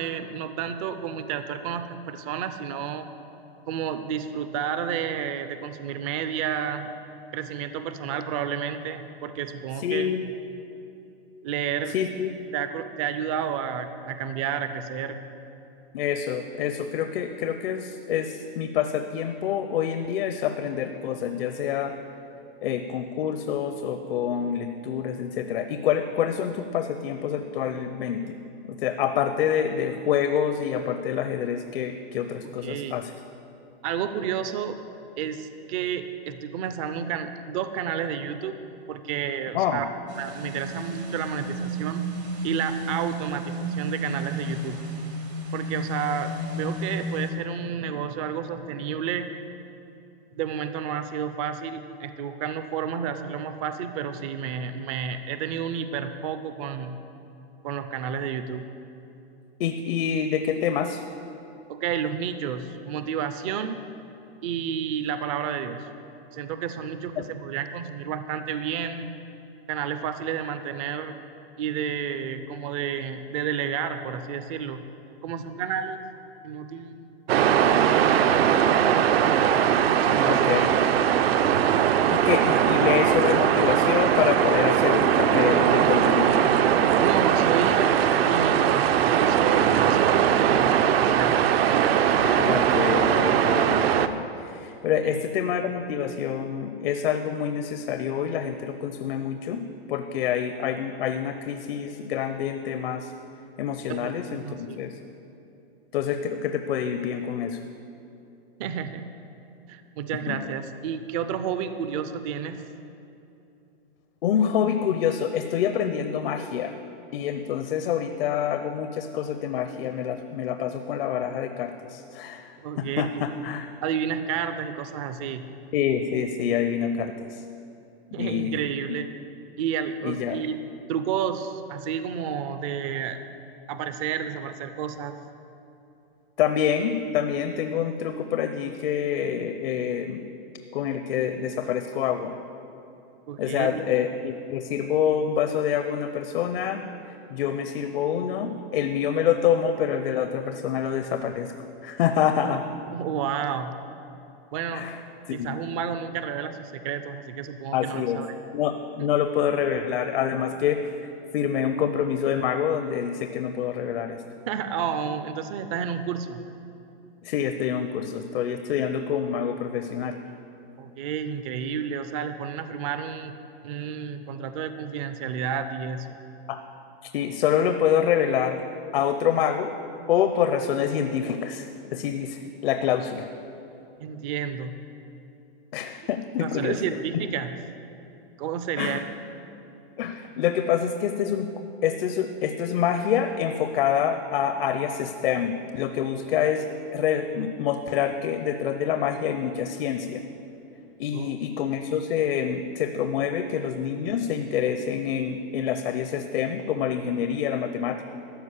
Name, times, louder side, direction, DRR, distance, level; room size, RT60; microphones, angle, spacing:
voice 1, 0.0-3.1 3.7-6.9 7.3-10.1 11.4-11.9 12.5-15.2 32.6-33.0 33.8-34.8 35.2-38.6 38.9-39.9 40.2-42.1 42.4-44.8 45.5-49.3 50.3-57.0 57.6-58.6 61.7-63.8 64.4-65.9 66.3-69.1 69.7-71.1 71.6-74.8 75.2-76.0 76.4-77.0 80.0-81.1 87.0-91.4 103.9-104.8 108.6-109.1 109.7-112.6 122.6-123.2 123.8-125.4 128.1-129.1 129.6-130.6 130.9-133.2 133.7-135.1 143.3-143.8 152.9-153.7 154.5-154.9 155.3-158.3 159.0-159.1 164.5-166.4 170.8-173.3 173.6-176.2 184.0-184.7 186.4-187.5 188.4-189.0 201.1-201.3, right 8 dB, 35° right, 10 dB, 0.4 m, -31 dB
voice 2, 9.8-10.3 11.9-12.4 15.9-21.9 22.6-28.4 28.6-33.1 39.5-39.8 59.6-61.0 67.2-67.3 80.3-80.7 82.1-86.5 92.2-99.6 99.9-103.1 103.6-105.0 105.9-107.6 110.3-110.4 114.2-116.7 117.1-123.7 125.7-127.4 128.2-128.6 128.9-129.0 130.0-130.4 136.4-140.2 140.7-142.4 143.4-146.8 147.3-151.5 151.8-152.6 154.7-155.0 155.3-155.5 157.7-158.2 158.5-164.2 167.2-170.2 176.5-176.6 177.0-178.6 178.9-179.7 180.1-183.3 185.7-186.8 188.8-189.0 190.0-191.5 191.8-196.6 196.9-200.2 201.0-208.0, left 9 dB, 60° left, 8 dB, 0.6 m, -26 dB
sound 1, 40.1-47.3, right 1 dB, 90° right, 2.6 m, -32 dB
sound 2, 77.3-94.1, right 9 dB, 70° right, 0.6 m, -20 dB
13.0 x 5.0 x 8.1 m, 2.8 s
hypercardioid pair, 145°, 32 cm